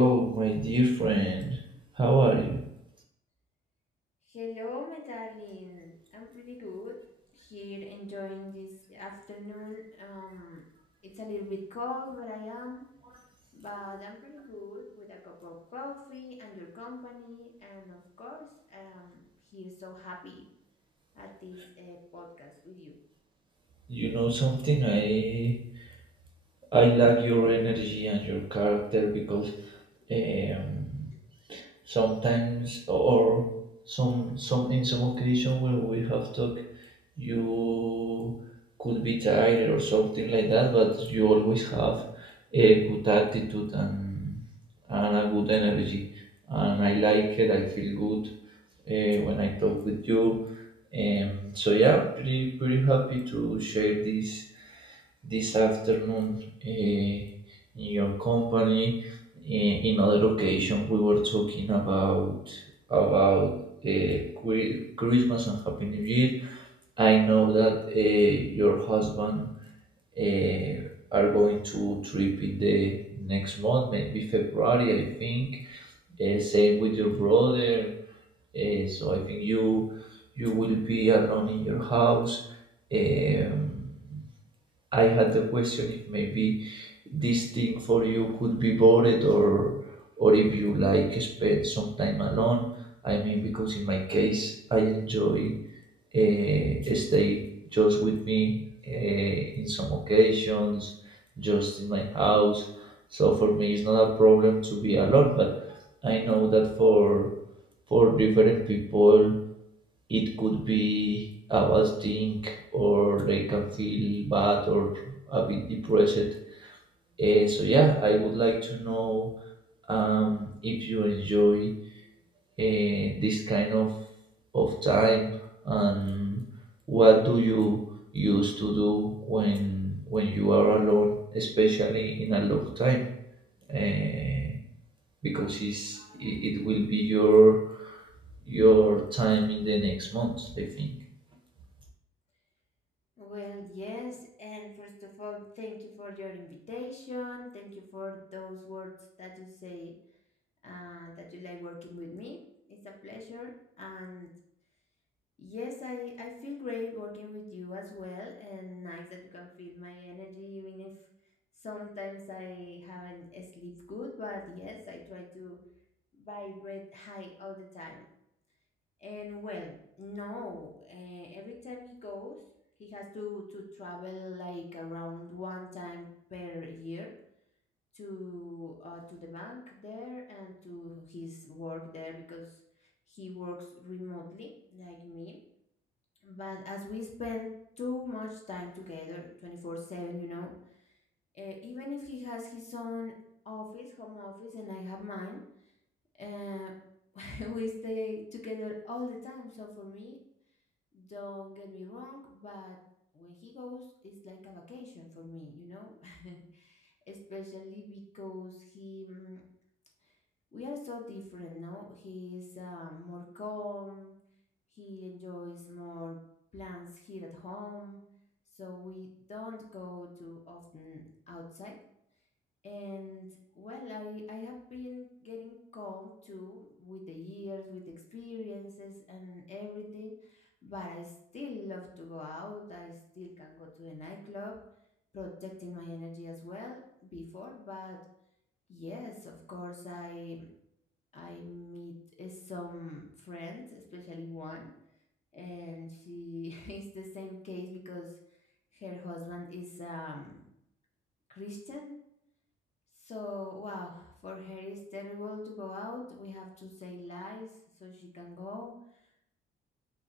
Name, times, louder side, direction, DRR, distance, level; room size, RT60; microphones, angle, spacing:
voice 1, 0.0-1.6 2.0-2.6 23.9-25.9 26.7-29.8 30.1-31.1 31.5-33.4 33.9-36.9 37.2-38.3 38.8-44.4 44.9-48.2 48.9-50.6 50.9-55.0 55.2-57.3 57.7-59.2 59.4-62.6 62.9-63.5 63.8-66.7 67.0-69.5 70.2-70.8 71.1-75.9 76.2-77.9 78.5-82.6 82.9-84.2 84.9-95.5 96.1-97.4 97.7-107.3 107.9-109.4 110.1-116.8 117.2-119.3 119.9-121.7 122.6-123.9 124.5-126.4 126.9-127.8 128.1-133.0 133.7-134.6 135.2-138.1 138.5-140.9, right 2 dB, 25° right, 1 dB, 0.5 m, -25 dB
voice 2, 4.3-7.0 7.3-10.6 11.0-12.9 13.5-19.2 19.5-20.4 21.1-22.9 143.2-148.9 149.2-149.9 150.6-153.5 153.8-154.3 155.4-160.9 161.6-165.6 166.2-168.0 169.0-172.4 172.8-177.1 177.9-182.5 183.1-185.4 186.2-187.5 187.8-190.5 191.3-193.1 193.5-195.4 196.2-196.7 197.1-200.2 200.9-202.8 203.1-209.4 210.5-214.1 214.8-216.2 216.5-218.0 218.6-221.7 222.6-223.3 223.6-234.5 235.1-238.0 238.7-240.5 241.1-244.7 245.3-248.1 248.7-250.5 251.3-251.9 253.0-257.5 257.8-258.7, left 2 dB, 35° left, 0 dB, 0.5 m, -42 dB
2.6 x 2.0 x 2.4 m, 0.76 s
cardioid pair, 90°, 20 cm